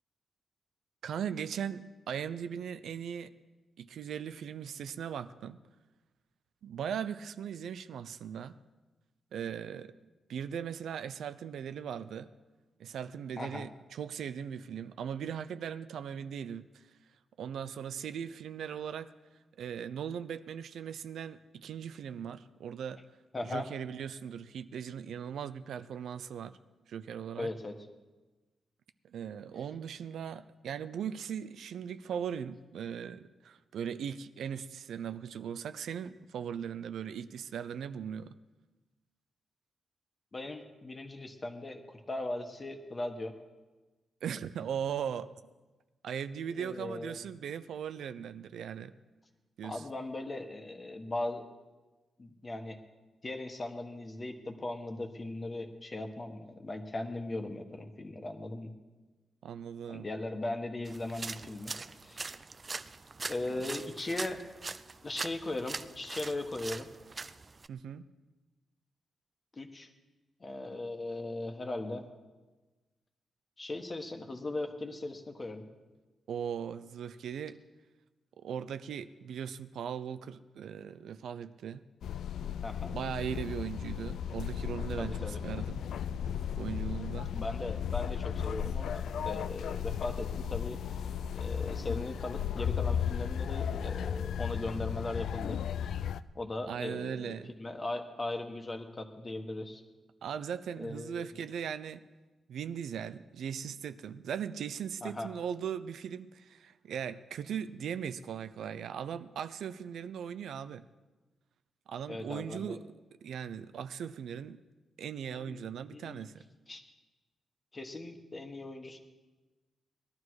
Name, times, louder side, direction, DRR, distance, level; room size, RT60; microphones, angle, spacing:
voice 1, 1.0-3.3 3.8-5.6 6.6-8.6 9.3-9.9 10.3-12.3 12.8-16.8 17.4-19.1 19.6-23.0 23.4-26.6 26.9-27.5 29.0-38.4 44.2-45.3 46.0-48.9 49.6-49.8 59.4-60.1 63.6-63.7 67.7-68.1 76.3-77.6 78.4-81.8 82.9-85.8 86.6-87.3 96.7-97.5 100.2-102.0 102.5-110.9 111.9-112.8 113.2-114.6 115.0-116.4, right 8 dB, 85° right, 13 dB, 0.5 m, -39 dB
voice 2, 23.3-23.7 27.3-27.8 40.3-43.3 46.5-47.2 49.6-51.5 52.2-52.8 53.2-58.7 59.9-62.2 63.3-64.4 65.0-66.9 69.6-69.9 70.4-72.1 73.6-75.6 82.6-82.9 85.0-85.4 87.3-91.0 91.3-95.6 96.3-99.8 100.8-101.3 105.0-105.3 112.1-112.8 115.3-115.6 115.9-116.2 116.7-116.9 117.7-119.0, left 2 dB, 30° left, 5 dB, 1.4 m, -38 dB
sound 1, 60.8-67.7, right 4 dB, 35° right, 0.5 m, -42 dB
sound 2, 82.0-96.2, left 8 dB, 85° left, 0.4 m, -35 dB
19.5 x 12.0 x 4.8 m, 1.2 s
cardioid pair, 110°, 0 cm